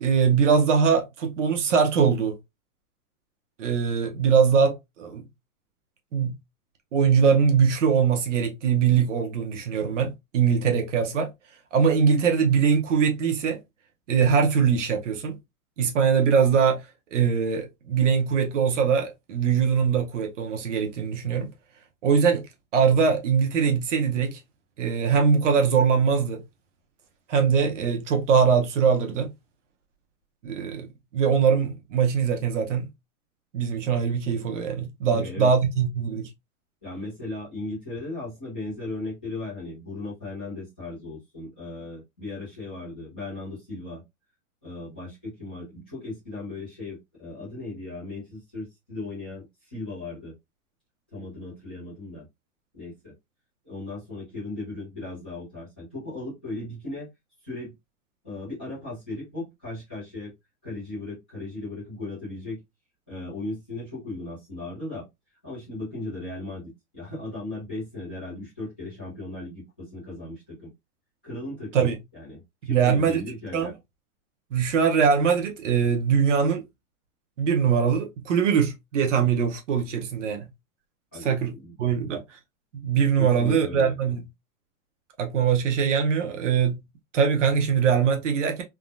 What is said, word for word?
e, biraz daha futbolun sert olduğu, e, biraz daha e, oyuncuların güçlü olması gerektiği bir lig olduğunu düşünüyorum ben İngiltere'ye kıyasla. Ama İngiltere'de bileğin kuvvetliyse e, her türlü iş yapıyorsun. İspanya'da biraz daha e, bileğin kuvvetli olsa da vücudunun da kuvvetli olması gerektiğini düşünüyorum. O yüzden Arda İngiltere'ye gitseydi direkt e, hem bu kadar zorlanmazdı hem de e, çok daha rahat süre alırdı. E, ve onların maçını izlerken zaten bizim için ayrı bir keyif oluyor yani. Daha daha Evet. da keyifli. Ya mesela İngiltere'de de aslında benzer örnekleri var. Hani Bruno Fernandes tarzı olsun. Ee, bir ara şey vardı. Bernardo Silva. Ee, başka kim vardı? Çok eskiden böyle şey e, adı neydi ya? Manchester City'de oynayan Silva vardı. Tam adını hatırlayamadım da. Neyse. Ondan sonra Kevin De Bruyne biraz daha o tarz. Hani topu alıp böyle dikine süre e, bir ara pas verip hop karşı karşıya kaleciyi bırak kaleciyle bırakıp gol atabilecek e, oyun stiline çok uygun aslında Arda da. Ama şimdi bakınca da Real Madrid. Ya adamlar beş senede herhalde üç dört kere Şampiyonlar Ligi kupasını kazanmış takım. Kralın takımı Tabii. yani. Kim ne Real Madrid diyebilir ki şu Aga? an şu an Real Madrid e, dünyanın bir numaralı kulübüdür diye tahmin ediyorum futbol içerisinde yani. Aga, Soccer oyununda bir numaralı kesinlikle Real öyle. Madrid. Aklıma başka şey gelmiyor. E, tabii kanka şimdi Real Madrid'e giderken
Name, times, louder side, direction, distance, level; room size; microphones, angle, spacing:
voice 1, 0.0-2.4 3.6-5.2 6.1-6.3 6.9-11.3 11.7-13.6 14.1-15.4 15.8-16.8 17.1-21.5 22.0-22.5 22.7-24.4 24.8-26.4 27.3-29.3 30.4-30.9 31.1-32.9 33.5-36.3 71.7-72.0 72.6-73.2 73.5-73.7 74.5-76.6 77.4-80.5 81.2-82.4 82.7-84.2 85.2-86.8 87.1-88.6, right 6 dB, 55° right, 0.7 m, -22 dB
voice 2, 35.1-35.5 36.8-44.0 44.6-50.3 51.1-52.3 52.7-53.1 53.6-57.1 57.4-57.7 58.2-60.3 60.6-62.6 63.1-65.1 65.4-70.7 71.2-73.7 79.9-80.0 81.1-81.7 83.2-83.9, left 2 dB, 10° left, 0.4 m, -37 dB
3.5 x 2.0 x 2.4 m
supercardioid pair, 175°, 44 cm